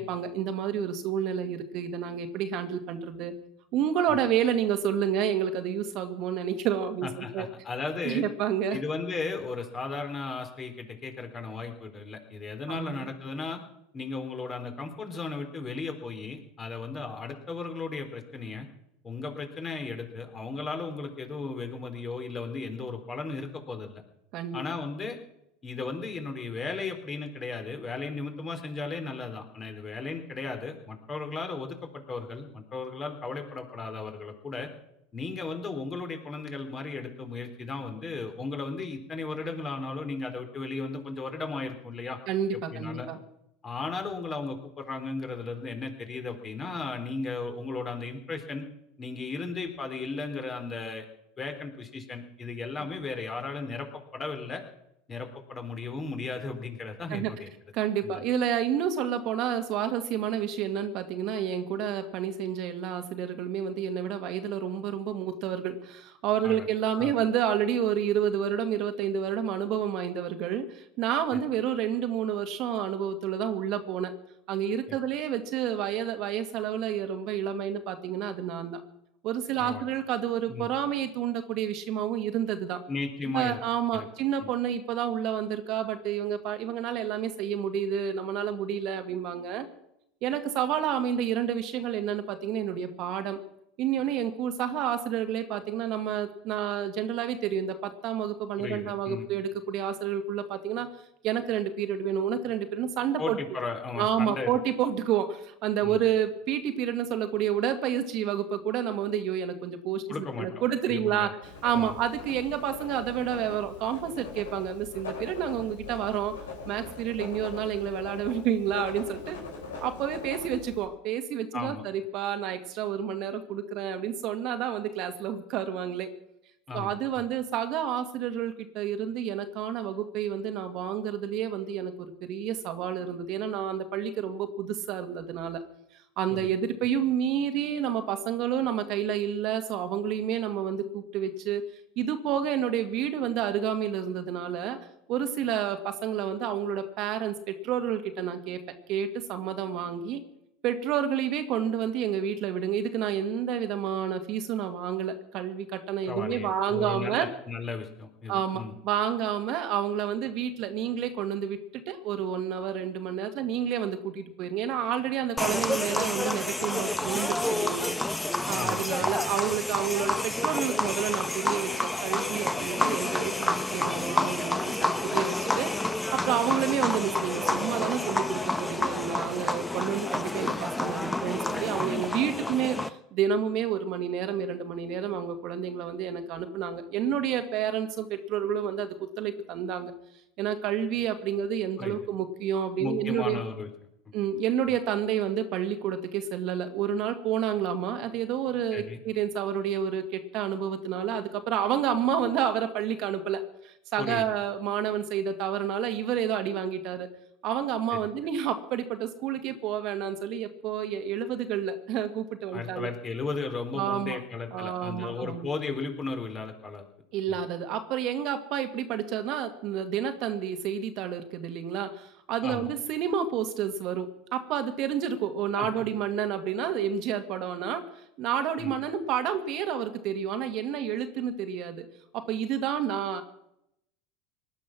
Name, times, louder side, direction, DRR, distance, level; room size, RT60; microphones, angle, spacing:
voice 1, 0.0-3.3 3.7-7.5 8.0-8.8 12.7-13.0 24.3-24.6 42.3-43.2 57.1-57.3 57.7-74.1 74.5-78.8 79.2-82.8 83.3-89.7 90.2-93.4 93.8-100.9 101.2-103.4 104.0-111.3 111.6-116.3 116.7-119.4 119.8-126.1 126.7-131.9 132.2-135.6 136.2-141.6 142.0-144.8 145.1-148.6 148.9-150.2 150.6-157.3 158.3-167.9 168.5-175.7 176.1-189.9 190.4-193.4 194.1-207.1 207.4-212.9 213.7-214.2 214.5-215.5 217.1-231.9 232.1-233.2, right 9 dB, 55° right, 7 dB, 1.9 m, -29 dB
voice 2, 7.0-8.2 8.7-13.6 13.9-18.7 19.0-24.0 24.5-25.2 25.6-34.7 35.1-42.2 42.5-43.1 43.6-48.7 49.0-51.1 51.4-53.9 54.1-54.6 55.1-57.5 58.0-58.2 66.4-66.7 67.0-67.1 71.3-71.4 79.6-79.8 80.5-80.7 82.9-83.6 83.9-84.1 84.4-84.5 98.6-99.3 103.2-104.5 105.8-106.0 110.1-110.5 110.9-111.3 111.7-111.9 121.5-121.8 126.7-127.2 136.3-136.5 156.1-158.7 168.5-169.1 191.8-192.1 192.8-193.7 194.1-194.2 198.7-199.0 204.0-204.3 207.9-208.1 212.5-216.9 217.3-217.4 222.4-222.7 225.6-225.8 228.6-228.7, left 4 dB, 30° left, 5 dB, 3.8 m, -35 dB
Writing, 111.4-120.8, left 4 dB, 90° left, 4.3 m, -41 dB
sound 1, 165.4-182.9, left 2 dB, 10° left, 1.1 m, -29 dB
19.0 x 11.5 x 6.1 m, 0.78 s
hypercardioid pair, 90°, 0 cm